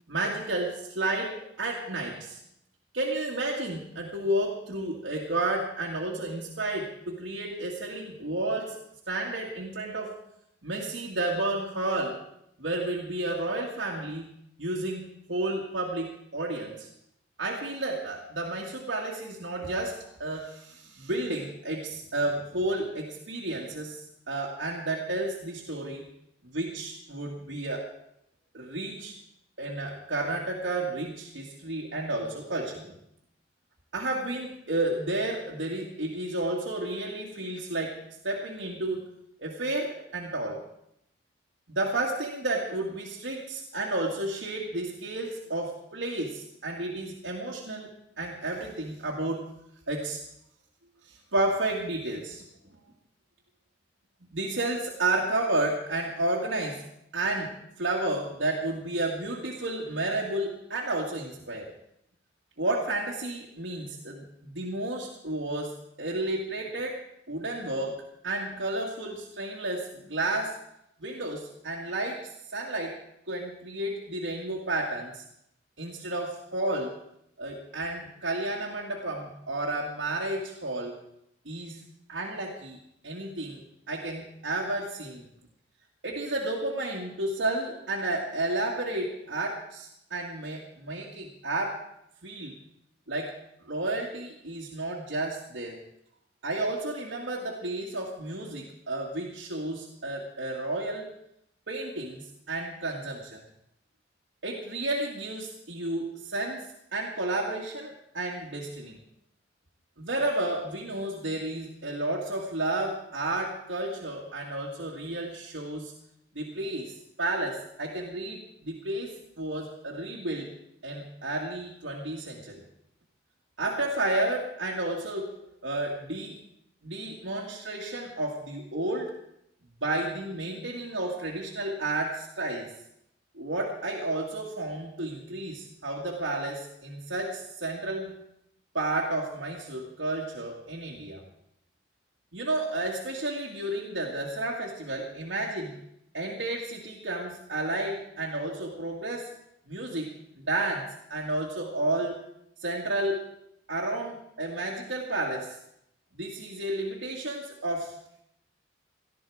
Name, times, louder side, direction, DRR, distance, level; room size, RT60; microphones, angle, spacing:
voice 1, 0.1-2.4 2.9-8.8 9.1-10.2 10.6-12.2 12.6-14.3 14.6-16.9 17.4-26.1 26.4-27.9 28.5-29.1 29.6-32.9 33.9-39.1 39.4-40.6 41.7-47.9 48.2-49.5 49.9-50.2 51.0-52.4 54.3-56.8 57.1-61.7 62.6-68.0 68.2-70.6 71.0-73.0 73.3-75.2 75.8-76.9 77.4-81.0 81.5-81.8 82.1-82.8 83.0-83.6 83.9-85.2 86.0-91.8 92.2-92.5 93.1-93.3 93.6-95.8 96.4-101.1 101.7-103.4 104.4-109.0 110.0-115.9 116.4-120.5 120.8-122.6 123.6-125.4 125.6-126.4 126.8-129.1 129.8-132.7 133.3-138.1 138.7-141.2 142.3-145.8 146.1-149.3 149.7-152.2 152.6-153.2 153.7-155.6 156.2-157.9, right 2 dB, 80° right, -3 dB, 2.0 m, -31 dB
18.5 x 13.0 x 4.9 m, 0.77 s
head